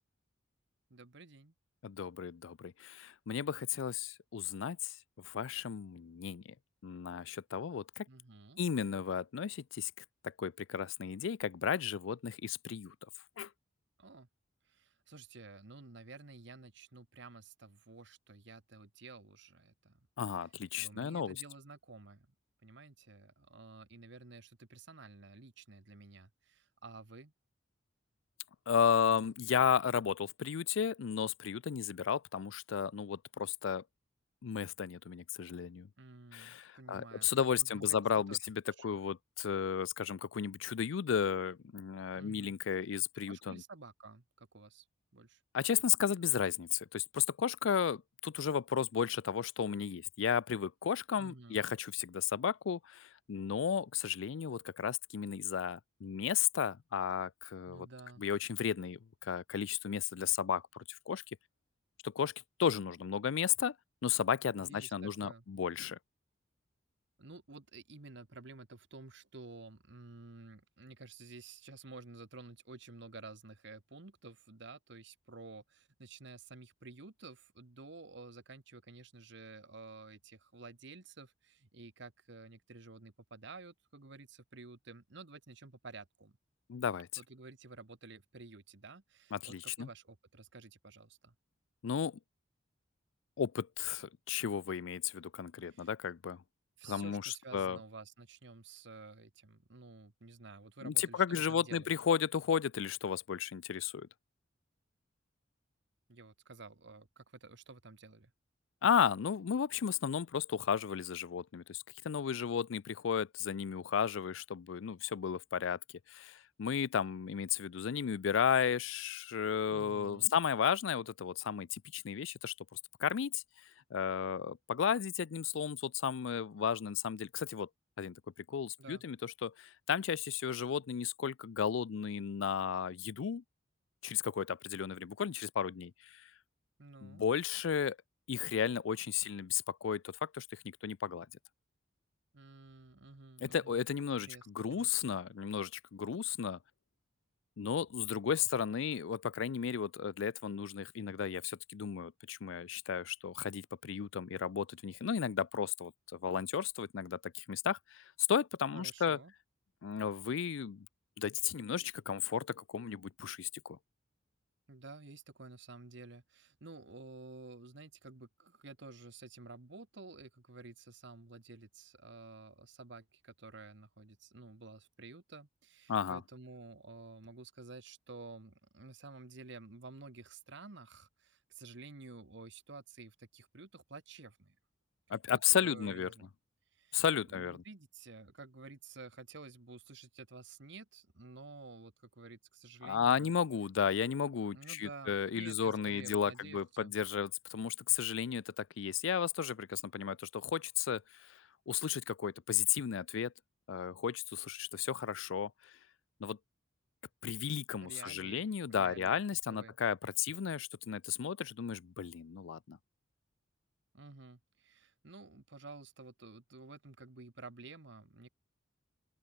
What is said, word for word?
Добрый день. Добрый, добрый. Мне бы хотелось узнать ваше мнение насчет того, вот как Мгм. именно вы относитесь к такой прекрасной идее, как брать животных из приютов? О, слушайте, ну, наверное, я начну прямо с того, что я-то вот делал уже это. Ага, Как бы отличная мне это новость. дело знакомое, понимаете? А, и, наверное, что-то персональное, личное для меня. А вы? Ам, я работал в приюте, но с приюта не забирал, потому что, ну вот просто места нет у меня, к сожалению. М, А, понимаю. с Ну, удовольствием бы помогать я забрал бы тоже себе такую хочу. вот, э, скажем, какую-нибудь чудо-юдо, м, а, Мгм. миленькое из Кошка или приюта. собака? Как у вас больше? А честно сказать, без разницы. То есть просто кошка, тут уже вопрос больше того, что у меня есть. Я привык к кошкам, я Мгм. хочу всегда собаку, но, к сожалению, вот как раз-таки именно из-за места, а к Ну вот как да. бы я очень вредный к количеству места для собак против кошки, что кошке тоже нужно много места, но собаке Есть однозначно нужно такое. больше. Ну, вот, э, именно проблема-то в том, что, м, мне кажется, здесь сейчас можно затронуть очень много разных, э, пунктов, да, то есть про начиная с самих приютов до, э, заканчивая, конечно же, а, этих владельцев и как, э, некоторые животные попадают, как говорится, в приюты. Но давайте начнем по порядку. Давайте. Вот вы говорите, вы работали в приюте, да? Вот какой Отлично. ваш опыт? Расскажите, пожалуйста. Ну, опыт чего вы имеете в виду конкретно, да, как бы? Все, Потому что что связано у вас. Начнем с, э, этим, ну, не знаю, вот вы Ну, работали, типа, что как вы там животные делали? приходят, уходят, или что вас больше интересует? Я вот сказал, э, как вы это что вы там делали? А, ну, мы, в общем, в основном просто ухаживали за животными. То есть какие-то новые животные приходят, за ними ухаживаешь, чтобы, ну, все было в порядке. Мы там, имеется в виду, за ними убираешь. э, Мгм. Самое важное, вот это вот самые типичные вещи, это что? Просто покормить, э, погладить одним словом, вот самое важное на самом деле. Кстати, вот один такой прикол с Да. приютами, то что там чаще всего животные не сколько голодные на еду через какое-то определенное время, буквально через пару дней, Ну, больше их реально очень сильно беспокоит тот факт, то, что их никто не погладит. м, мгм, Это, о, мгм. это немножечко Интересно, интересно. грустно, немножечко грустно, но с другой стороны, вот, по крайней мере, вот э, для этого нужно их иногда, я все-таки думаю, вот почему я считаю, что ходить по приютам и работать в них, ну, иногда просто вот волонтерствовать иногда в таких местах стоит, потому что Хорошо. м, вы дадите немножечко комфорта какому-нибудь пушистику. Да, есть такое на самом деле. Ну, о, знаете, как бы к я тоже с этим работал, и, как говорится, сам владелец, а, собаки, которая находится, ну, была в приюта. Ага. Поэтому, а, могу сказать, что, м, на самом деле во многих странах, к сожалению, о, ситуации в таких приютах плачевные. Аб- Вот, Абсолютно э верно. Абсолютно М, вот верно. видите, как говорится, хотелось бы услышать от вас "нет", но вот, как говорится, к А, не сожалению. могу, да, я не могу Ну да, чьи-то нет, я иллюзорные скорее дела как бы надеюсь. поддерживать, потому что, к сожалению, это так и есть. Я вас тоже прекрасно понимаю, то, что хочется услышать какой-то позитивный ответ, э, хочется услышать, что все хорошо, но вот к превеликому Реалии сожалению, да, реалии реальность, она таковы. такая противная, что ты на это смотришь и думаешь: "Блин, ну ладно". Мгм. Ну, пожалуйста, вот вот в этом как бы и проблема.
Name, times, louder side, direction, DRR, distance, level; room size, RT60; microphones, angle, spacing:
voice 1, 0.9-1.5 8.1-8.6 14.0-14.3 14.7-20.0 20.8-22.3 22.6-27.3 29.0-29.2 36.0-37.3 37.6-38.0 38.3-39.0 42.1-42.6 43.3-44.8 45.1-45.4 51.2-51.6 57.7-58.3 64.6-65.4 67.2-86.4 87.2-91.3 95.7-95.9 96.8-101.9 106.1-108.3 119.7-120.3 128.8-129.0 136.8-137.3 142.3-143.8 144.2-144.9 158.7-159.3 164.7-184.5 185.1-186.3 186.7-187.0 187.3-193.3 194.5-196.9 207.8-209.2 209.5-209.8 213.9-218.3, right 3 dB, 65° right, 1.3 m, -52 dB
voice 2, 1.8-5.0 5.2-6.4 6.8-8.1 8.6-9.9 10.2-12.9 13.4-13.5 20.2-21.4 28.7-33.8 34.4-35.9 36.3-43.6 45.5-57.9 58.2-61.2 62.0-62.3 62.6-63.7 64.0-66.0 86.7-87.1 89.3-89.9 91.8-92.2 93.4-96.4 96.9-97.8 100.8-104.1 108.8-115.8 116.1-123.4 123.9-127.7 128.0-128.2 128.5-133.4 134.0-136.2 137.0-138.0 138.3-141.3 143.4-146.6 147.6-159.2 159.8-160.9 161.2-163.8 175.9-176.2 185.1-186.1 186.9-187.6 192.8-201.4 201.7-203.3 203.7-205.5 206.2-206.4 207.2-212.8, left 8 dB, 80° left, 0.4 m, -34 dB
open air
head